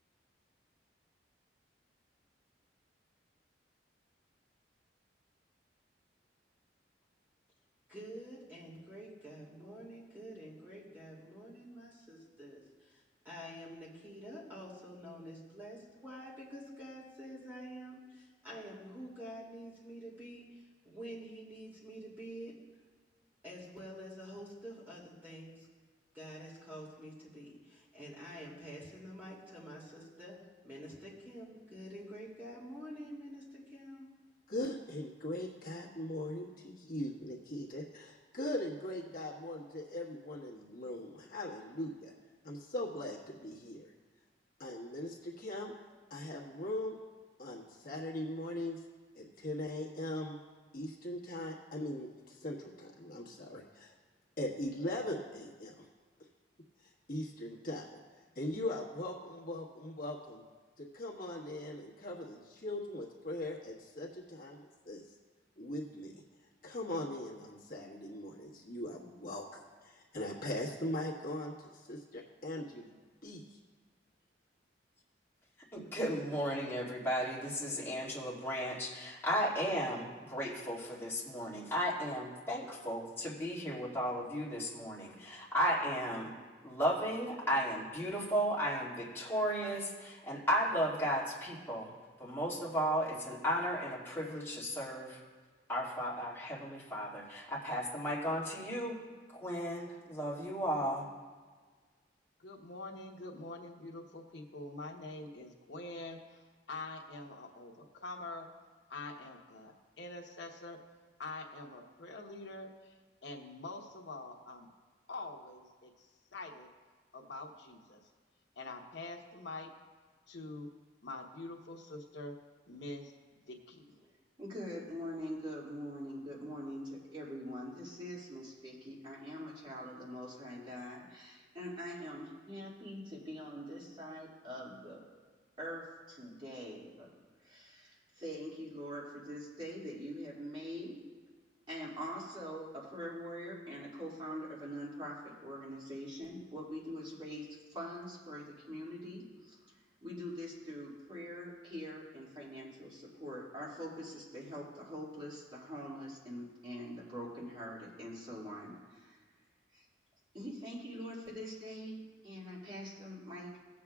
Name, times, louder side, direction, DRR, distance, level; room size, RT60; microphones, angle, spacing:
voice 1, 7.9-22.5 23.4-25.7 26.1-30.4 30.6-34.1, equal, 10° right, -5 dB, 2.7 m, -48 dB
voice 2, 34.5-42.1 42.4-43.9 44.6-45.7 46.1-47.0 47.4-48.8 49.1-50.4 50.7-53.9 54.4-55.9 56.8-58.0 58.3-60.4 60.8-65.0 65.6-66.1 66.6-72.9 73.2-73.6, left 1 dB, 55° left, -3 dB, 1.4 m, -40 dB
voice 3, 75.7-86.3 86.6-91.9 92.2-95.2 95.7-99.0 99.4-101.1, equal, 15° left, -7 dB, 2.3 m, -35 dB
voice 4, 102.4-108.5 108.9-110.8 111.2-112.9 113.2-114.7 115.1-115.9 116.3-116.7 117.1-118.0 118.6-119.7 120.3-120.7 121.0-122.3 122.7-123.1 123.5-124.0, left 2 dB, 80° left, 1 dB, 1.1 m, -45 dB
voice 5, 124.4-135.0 135.6-137.1 137.4-141.0 141.7-149.6 150.0-159.2 159.7-159.8 160.3-163.5, equal, 30° right, -6 dB, 2.4 m, -44 dB
18.0 x 7.5 x 2.4 m, 1.5 s
head